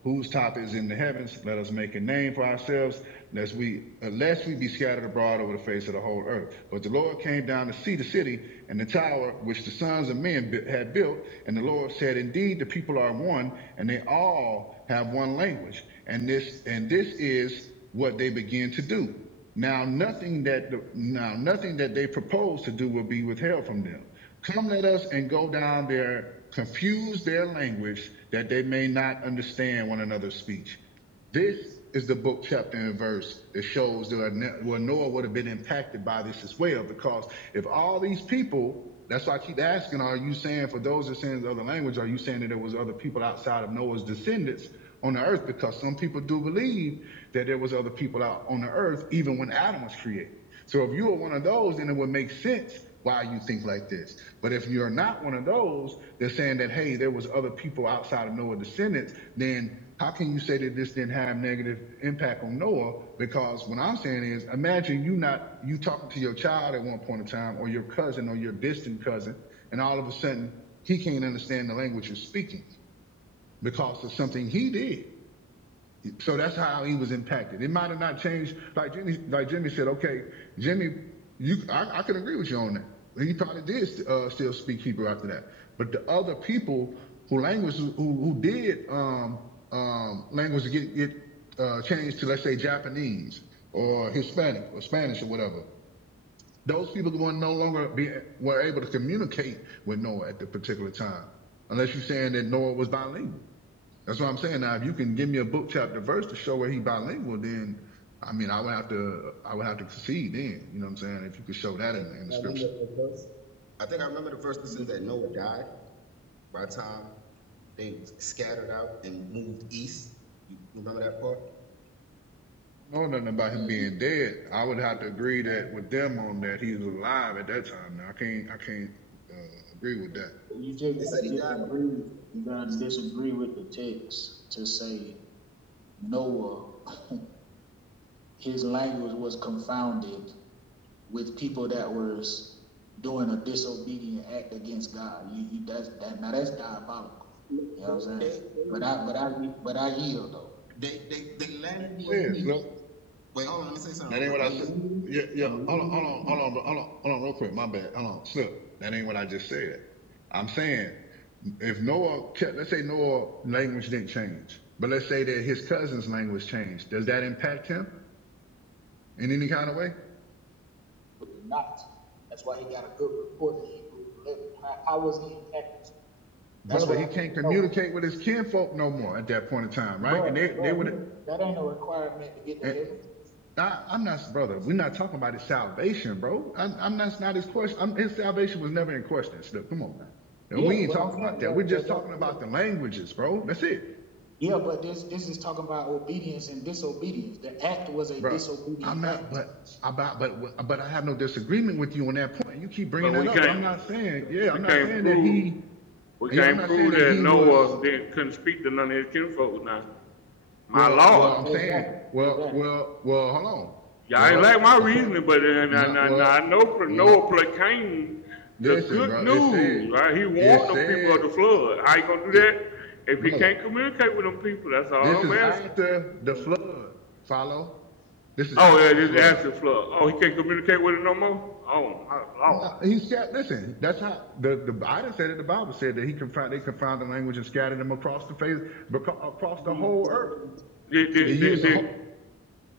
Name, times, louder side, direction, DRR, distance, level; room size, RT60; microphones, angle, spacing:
voice 1, 0.0-17.7 17.9-19.1 19.6-26.2 26.5-30.8 31.3-31.7 31.9-38.7 39.1-44.7 45.0-52.8 53.0-55.9 56.2-59.7 60.0-69.3 69.7-70.5 70.9-72.6 73.6-75.1 76.0-80.9 81.4-82.8 83.2-89.4 89.7-91.1 91.6-93.4 93.7-95.6 96.7-101.3 101.7-103.4 104.1-107.7 108.2-112.5 122.9-128.9 129.3-130.3 152.0-152.6 154.1-154.7 155.1-158.5 158.8-159.8 160.3-160.9 161.4-167.9 169.2-169.9 176.6-180.9 182.6-182.7 183.6-190.1 190.5-193.8 198.2-198.4 198.8-205.5 206.3-207.6 210.7-211.9 212.1-213.7 214.2-214.5 214.9-215.1 215.7-216.3 216.9-217.2 218.6-219.8 220.4-221.2 222.3-222.4 223.2-223.5 225.0-226.9 227.3-227.7 228.4-228.8 229.1-229.4 232.5-240.3 241.2-241.8, right 3 dB, 40° right, 13 dB, 0.6 m, -28 dB
voice 2, 111.9-113.2 113.8-115.6 116.5-117.1 117.8-120.1 120.5-121.4 125.5-125.7 126.0-126.4 126.8-127.0 130.7-131.7 132.6-132.8 147.5-148.7 150.7-152.4 153.3-155.0 155.4-156.3 239.6-240.5 241.1-241.8, right 3 dB, 90° right, 8 dB, 1.3 m, -34 dB
voice 3, 123.5-123.9 130.1-130.2 130.5-132.0 132.3-135.1 136.0-137.2 138.4-140.2 141.1-142.4 143.0-147.1 147.8-148.3 148.7-150.5 171.2-171.7 172.3-175.6 176.7-177.1 177.4-177.6 180.0-181.0 181.3-182.9 190.5-192.3 194.4-199.2 211.2-212.5 226.3-226.4, right 2 dB, 25° right, 6 dB, 1.4 m, -32 dB
voice 4, 203.0-203.6 204.2-204.3 204.7-205.3 206.2-209.9 210.7-211.3 214.1-218.4 218.7-222.6 223.1-225.5 228.6-231.4 231.6-232.7 240.9-241.8, left 4 dB, 55° left, 13 dB, 0.6 m, -20 dB
15.0 x 10.5 x 8.3 m, 1.1 s
head